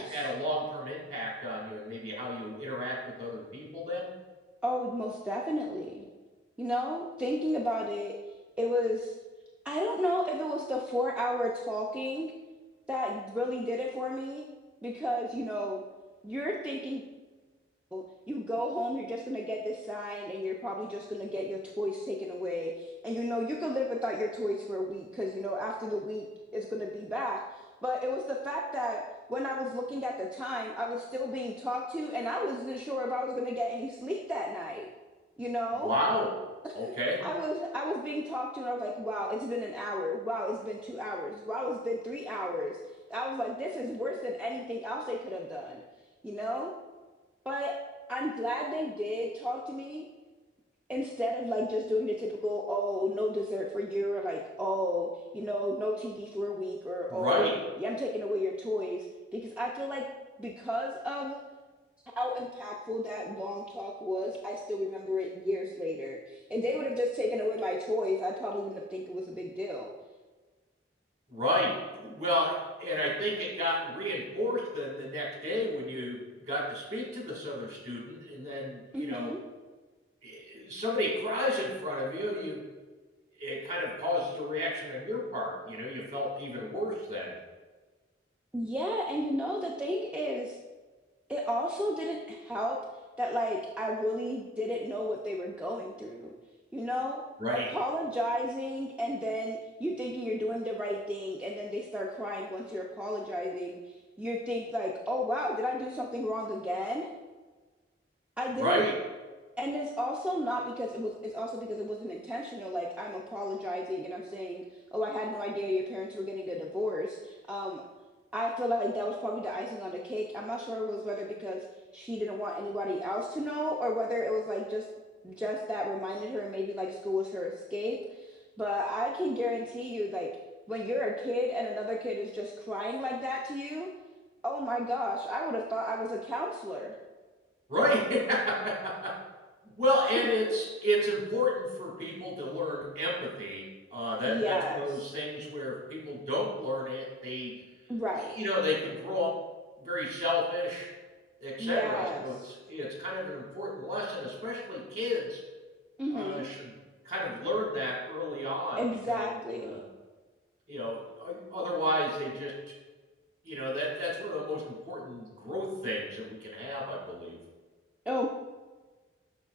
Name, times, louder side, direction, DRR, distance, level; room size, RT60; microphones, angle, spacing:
voice 1, 0.0-4.1 35.8-36.3 36.7-37.2 57.1-57.6 71.3-76.2 76.5-79.3 80.2-82.6 83.4-87.3 97.4-97.7 108.6-108.9 137.7-139.1 139.8-147.6 148.3-149.4 149.8-150.9 151.4-155.4 156.1-156.7 157.0-158.8 159.1-159.3 159.6-159.8 160.7-162.7 163.4-167.4, left 1 dB, 40° right, -2 dB, 1.7 m, -32 dB
voice 2, 4.6-6.1 6.6-8.2 8.6-9.1 9.6-12.3 12.9-14.4 14.8-15.8 16.2-17.0 17.9-26.3 26.5-29.0 29.3-34.9 35.4-35.9 36.6-36.9 37.2-42.8 43.1-45.8 46.2-46.7 47.5-47.8 48.1-50.0 50.9-57.5 57.8-59.1 59.3-60.1 60.4-61.4 62.2-69.9 78.9-79.4 88.5-90.6 91.3-92.8 93.2-96.3 96.7-97.2 97.5-103.8 104.2-107.1 108.4-108.8 109.6-114.6 114.9-117.8 118.3-121.6 121.9-124.9 125.2-130.3 130.7-133.9 134.4-137.0 144.3-145.1 147.9-148.3 151.6-152.2 156.0-156.5 158.8-159.8 168.1-168.3, left 1 dB, 5° right, -2 dB, 0.4 m, -33 dB
7.1 x 5.9 x 2.3 m, 1.3 s
head